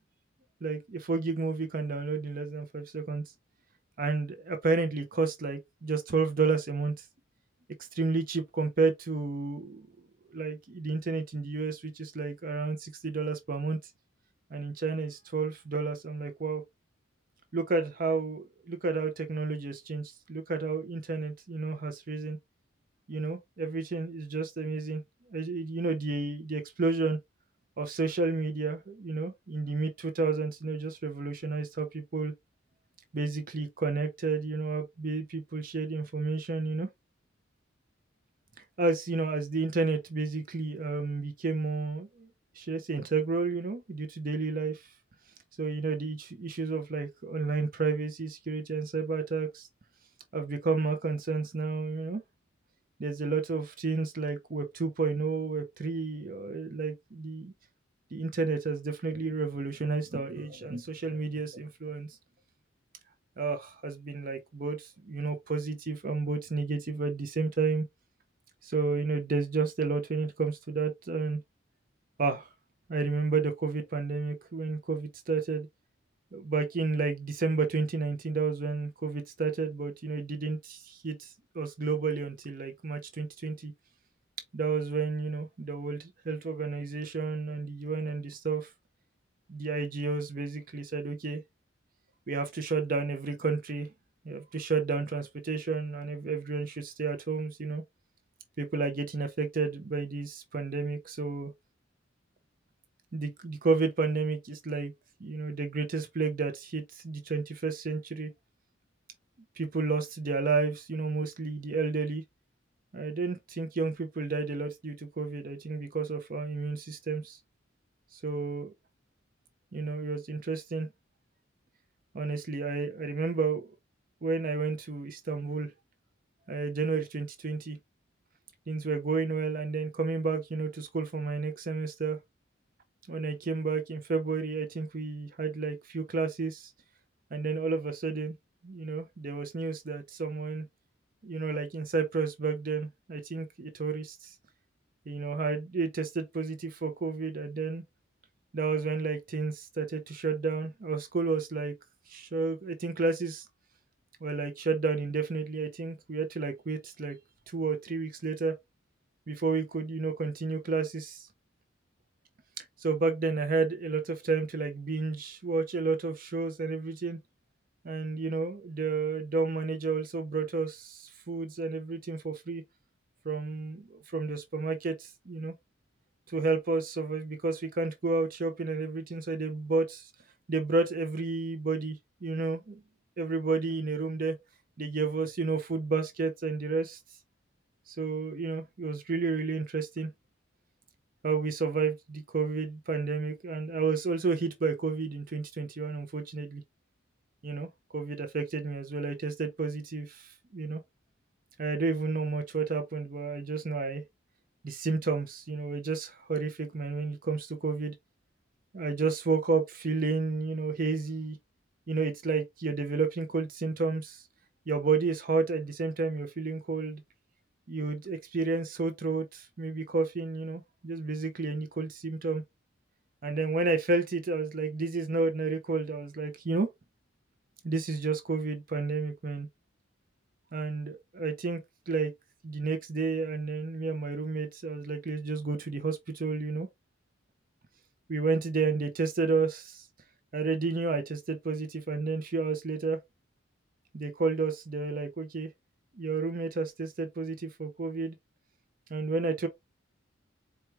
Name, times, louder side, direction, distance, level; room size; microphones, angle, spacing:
voice 1, 0.6-3.2 4.0-7.1 7.9-9.9 10.3-13.8 14.5-16.6 17.5-22.4 23.1-25.0 25.3-27.2 27.8-32.3 33.1-36.9 38.8-42.3 42.6-44.9 45.6-49.7 50.3-52.2 53.0-57.5 58.1-62.1 63.4-67.8 68.6-71.4 72.2-72.5 72.9-75.7 76.3-83.7 84.5-88.7 89.5-91.4 92.3-93.9 94.2-97.8 98.6-101.5 103.1-104.9 105.2-108.3 109.6-112.2 112.9-117.4 118.1-118.7 119.7-120.9 122.1-123.7 124.2-125.7 126.5-127.8 128.7-132.2 133.1-136.7 137.3-138.3 138.6-140.6 141.2-144.4 145.1-147.8 148.5-151.7 152.1-153.5 154.2-157.2 157.5-158.6 159.3-161.3 162.6-167.2 167.8-172.6 173.2-175.5 176.3-180.1 180.5-182.8 183.2-184.4 184.8-187.0 187.9-190.1 191.2-196.6 197.4-200.8 201.6-204.0 204.6-207.9 208.7-211.4 211.9-214.3 214.7-217.0 217.7-222.4 223.2-226.7 227.6-229.5 230.5-232.1 232.4-236.7 238.1-239.9 240.3-243.0 243.9-245.5 245.9-248.2 248.9-249.5, right 4 dB, 45° right, 0.5 m, -31 dB
4.5 x 2.3 x 3.2 m
head